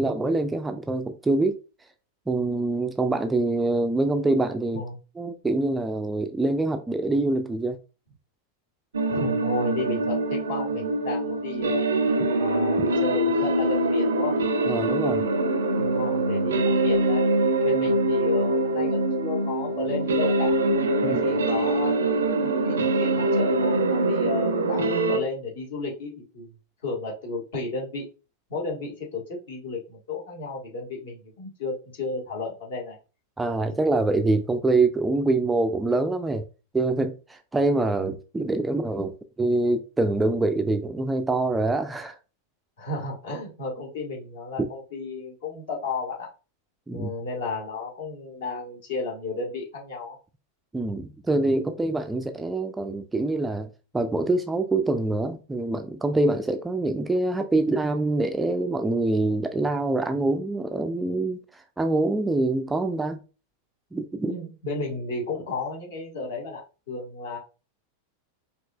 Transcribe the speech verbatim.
là mới lên kế hoạch thôi, cũng chưa biết. Ừm, còn bạn thì ờ, bên công ty bạn thì kiểu như là lên kế hoạch để đi du lịch gì chưa? Ừm, ngồi đi Bình Thuận thích quá, mình cũng đang muốn đi ờ, đi chơi Bình Thuận là gần biển đúng không? Ờ đúng rồi. Đúng rồi, để đi ngắm biển đấy. Bên mình thì ờ, năm nay còn chưa có plan đi đâu cả, mới Ừ. chỉ có những quỹ từ thiện hỗ trợ thôi. Còn thì ờ, các plan để đi du lịch ý, thì từ, thường là từ tùy đơn vị, mỗi đơn vị sẽ tổ chức đi du lịch một chỗ khác nhau, thì đơn vị mình thì cũng chưa chưa thảo luận vấn đề này. À chắc là vậy thì công ty cũng quy mô cũng lớn lắm này. Chứ thấy mà để mà đi từng đơn vị thì cũng hơi to rồi á. Ờ, công ty mình nó là công ty cũng to to bạn ạ. Ừ. Ừ, nên là nó cũng đang chia làm nhiều đơn vị khác nhau. Ừ. Thường thì công ty bạn sẽ có kiểu như là vào mỗi thứ sáu cuối tuần nữa thì bạn, công ty bạn sẽ có những cái happy time để mọi người giải lao rồi ăn uống ở, ăn uống thì có không ta? Bên mình thì cũng có những cái giờ đấy bạn ạ, thường là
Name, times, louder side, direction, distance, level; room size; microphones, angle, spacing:
voice 1, 0.0-1.6 2.3-4.8 5.2-7.8 12.2-12.3 12.8-12.9 14.7-15.2 21.0-21.2 33.4-36.4 36.7-42.2 46.9-47.1 50.7-53.7 53.9-63.2 63.9-64.3, right 2 dB, 10° right, 0.4 m, -25 dB
sound 1, 8.9-25.2, right 2 dB, 70° right, 0.5 m, -24 dB
voice 2, 9.1-11.9 12.4-14.4 15.7-17.3 17.6-20.6 21.0-26.5 26.8-28.1 28.5-33.0 42.8-46.3 46.9-50.2 64.2-67.4, left 3 dB, 55° left, 1.7 m, -33 dB
5.2 x 2.8 x 2.4 m
figure-of-eight pair, 90°, 0 cm